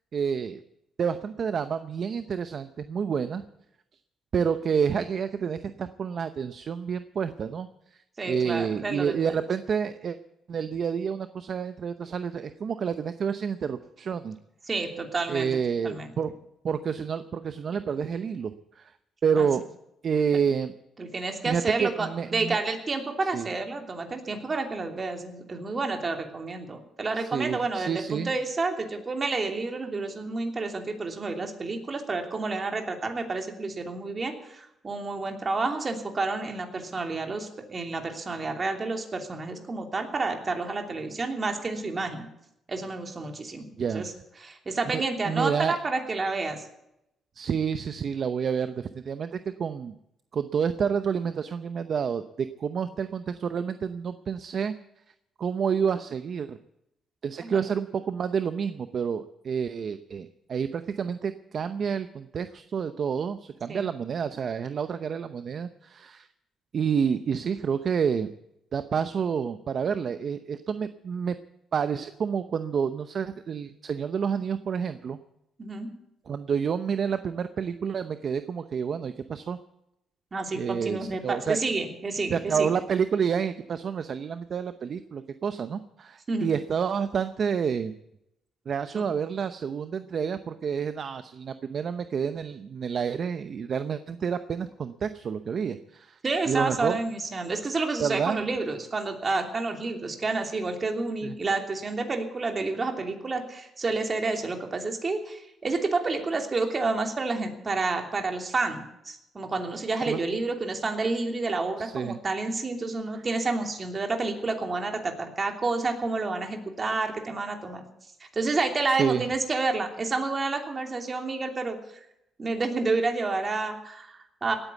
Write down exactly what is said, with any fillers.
eh, de bastante drama, bien interesante, es muy buena, pero que es aquella que tenés que estar con la atención bien puesta, ¿no? Sí, claro, Eh, y, entiendo, de y de entiendo. repente eh, en el día a día una cosa entra y otra sale, es como que la tenés que ver sin interrupciones, Sí, totalmente, eh, totalmente. por- porque si no, porque si no le perdés el hilo. Así. Pero eh, Tú tienes que fíjate hacerlo, que con- me, dedicarle el tiempo para sí, hacerlo, tómate el tiempo para que las veas, es, es muy bueno, te lo recomiendo. Te lo recomiendo, sí, bueno, sí, desde el punto de sí, vista, de- yo pues me leí el libro, los libros son muy interesantes y por eso me vi las películas, para ver cómo le van a retratar, me parece que lo hicieron muy bien, un muy buen trabajo, se enfocaron en la personalidad, los, en la personalidad real de los personajes como tal, para adaptarlos a la televisión, más que en su imagen. Eso me gustó muchísimo. ya. Entonces, está Me- pendiente, anótala Mira, para que la veas. sí, sí, sí, la voy a ver. Definitivamente que con, con toda esta retroalimentación que me has dado de cómo está el contexto, realmente no pensé cómo iba a seguir. Pensé que iba a ser un poco más de lo mismo, pero eh, eh, ahí prácticamente cambia el contexto de todo, se cambia la Sí. moneda, o sea, es la otra cara de la moneda. Y, y sí, creo que da paso para verla. Eh, esto me, me parece como cuando, no sé, El Señor de los Anillos, por ejemplo, Ujú. cuando yo miré la primera película me quedé como que, bueno, ¿y qué pasó? Así Eh, continúa, se se, acabó, pa- se se, sigue, se se sigue, se acabó la sigue. película y ya, ¿y qué pasó? Me salí en la mitad de la película, qué cosa, ¿no? Y estaba bastante reacio a ver la segunda entrega porque dije, no, si en la primera me quedé en el, en el aire y realmente era apenas contexto lo que había. Sí, Y lo estabas ahora mejor, iniciando. Es que eso es lo que sucede con los ¿verdad? libros, cuando adaptan los libros, quedan así, igual que Dune, Sí, y la adaptación de películas, de libros a películas, suele ser eso. Lo que pasa es que ese tipo de películas creo que va más para la gente, para, para los fans, como cuando uno se ya se leyó el cl- libro, que uno es fan del libro y de la obra como sí, tal en sí, entonces uno tiene esa emoción de ver la película, cómo van a retratar cada cosa, cómo lo van a ejecutar, qué tema van a tomar. Entonces ahí te la dejo, sí. tienes que verla. Está muy buena la conversación, Miguel, pero me, me, me voy a ir a llevar a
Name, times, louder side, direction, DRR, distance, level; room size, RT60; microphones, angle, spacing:
voice 1, 0.1-0.6 1.0-3.4 4.3-7.7 8.3-10.2 10.5-14.4 15.3-16.3 16.6-18.9 19.2-19.6 20.0-20.7 21.5-22.5 23.3-23.5 27.2-28.3 43.8-44.1 44.9-45.8 47.4-50.0 50.3-54.7 55.4-56.6 57.2-66.3 66.7-68.3 68.7-71.4 71.7-75.2 76.3-79.6 80.5-81.6 82.3-87.9 88.7-96.2 96.5-97.0 98.0-98.4 101.2-101.3 110.1-110.2 111.8-112.2 113.1-113.2 119.0-119.3, right 7 dB, 55° right, 11 dB, 0.7 m, -29 dB
voice 2, 8.2-9.1 14.7-15.5 15.8-16.1 19.4-19.5 21.0-42.3 42.7-43.7 43.9-44.1 44.4-46.7 57.4-57.6 63.7-63.9 75.6-75.9 80.3-82.7 86.3-86.5 88.9-89.0 96.2-117.9 118.3-121.8 122.4-124.5, right 3 dB, 35° right, 4 dB, 3.0 m, -29 dB
18.0 x 9.2 x 8.2 m, 0.83 s
cardioid pair, 90°, 0 cm